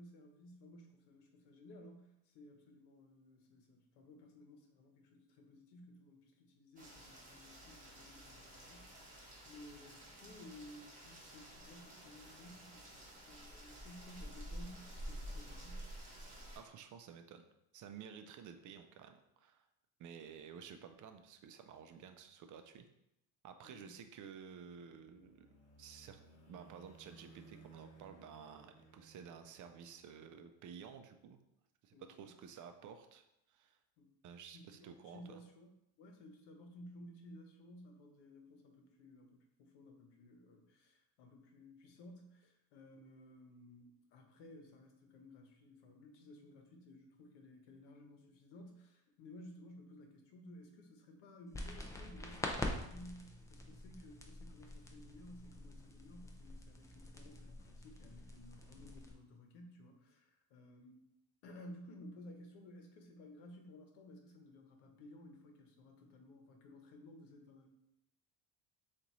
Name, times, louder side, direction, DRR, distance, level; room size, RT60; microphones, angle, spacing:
voice 1, 0.0-15.8 23.6-24.0 31.9-32.3 34.0-34.1 34.5-35.7 36.0-61.0 61.4-67.7, left 1 dB, 80° left, 4 dB, 1.0 m, -56 dB
Rain, 6.8-16.6, right 1 dB, 20° right, 1.3 m, -51 dB
voice 2, 16.6-17.5 17.7-19.7 20.0-22.9 23.4-25.5 25.8-26.2 26.5-31.4 31.8-33.8 34.2-35.4, right 7 dB, 50° right, 7 dB, 0.5 m, -53 dB
sound 1, 24.6-30.3, right 3 dB, 35° left, 1.5 m, -62 dB
sound 2, 51.5-59.1, left 1 dB, 10° left, 0.3 m, -46 dB
6.8 x 2.5 x 3.0 m, 0.83 s
cardioid pair, 140°, 41 cm